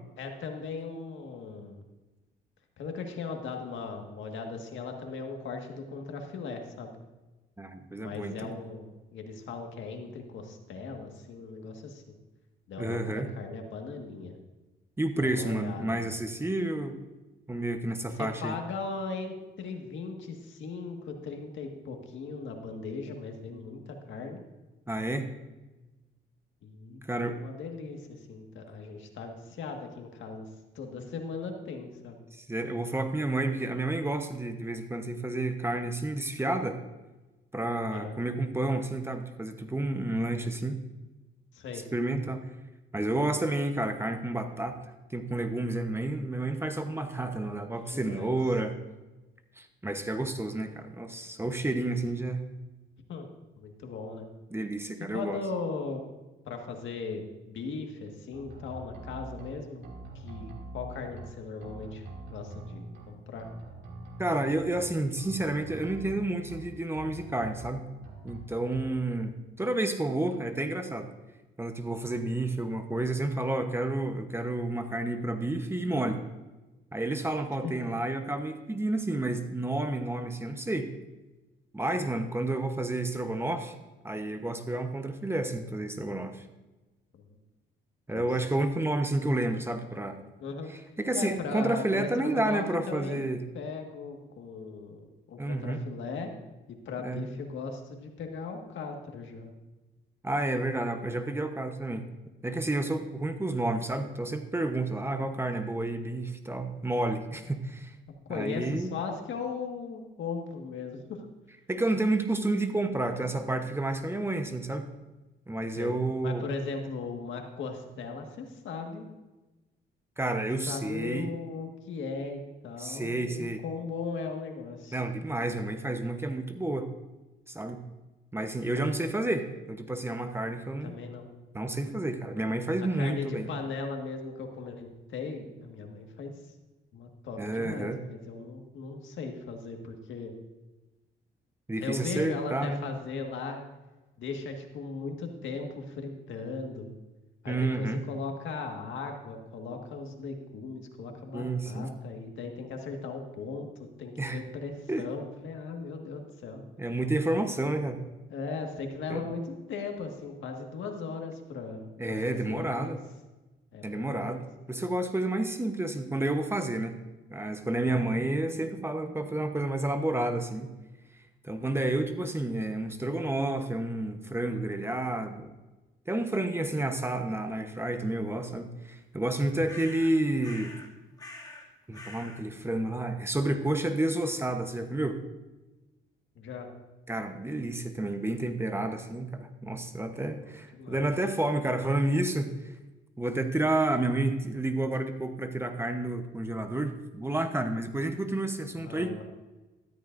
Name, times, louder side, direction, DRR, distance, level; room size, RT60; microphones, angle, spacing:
voice 1, 0.2-1.8 2.8-7.0 8.0-12.0 12.7-14.4 15.2-16.2 18.1-24.4 25.8-25.9 26.6-27.0 27.3-30.5 30.8-32.2 37.9-38.2 41.5-41.8 47.4-48.4 53.1-53.3 53.6-54.3 55.1-56.0 56.5-59.9 60.1-62.0 62.3-63.5 77.6-77.8 87.1-87.4 88.1-88.3 90.4-90.7 91.1-93.2 93.5-96.3 96.7-99.5 108.3-111.2 115.8-115.9 116.2-119.1 120.7-125.0 130.8-131.3 132.8-136.3 136.9-140.3 141.8-143.6 144.2-146.9 147.4-156.6 158.3-163.0 163.7-164.5 167.8-168.0 179.4-179.6 186.4-186.7 190.4-191.1 198.8-199.2, left 4 dB, 75° left, 3 dB, 1.8 m, -38 dB
voice 2, 7.6-8.5 12.8-13.3 15.0-17.0 17.5-18.6 24.9-25.3 27.1-27.4 32.3-36.8 37.5-40.8 41.9-42.4 42.9-44.8 45.1-48.8 49.6-52.4 54.5-55.4 64.2-67.8 68.2-69.3 69.6-71.1 71.6-76.2 76.9-80.9 81.7-83.7 84.0-86.4 88.1-90.2 90.7-93.4 95.4-95.8 97.0-97.3 100.2-102.0 102.4-107.9 108.3-108.9 111.7-114.9 115.5-116.4 120.2-121.3 122.8-123.6 124.9-126.9 127.5-127.8 128.3-131.0 131.5-133.5 137.4-138.0 141.7-142.8 147.5-148.0 151.3-151.9 154.2-154.4 154.9-155.1 156.8-158.0 159.1-159.3 162.0-163.0 163.8-167.0 167.3-170.7 171.4-175.5 176.1-180.7 181.9-185.2 187.1-192.5 193.2-199.1, right 2 dB, 10° right, 7 dB, 1.0 m, -30 dB
sound 1, 58.3-59.5 59.8-61.3 61.6-63.0 63.4-64.8 65.2-66.6 66.9-68.4 68.7-68.8, right 2 dB, 65° right, 2.6 m, -44 dB
sound 2, 179.7-180.1 180.4-180.9 181.2-181.7 181.9-182.4, left 2 dB, 20° left, 2.4 m, -45 dB
13.5 x 13.0 x 2.6 m, 1.1 s
cardioid pair, 90°, 20 cm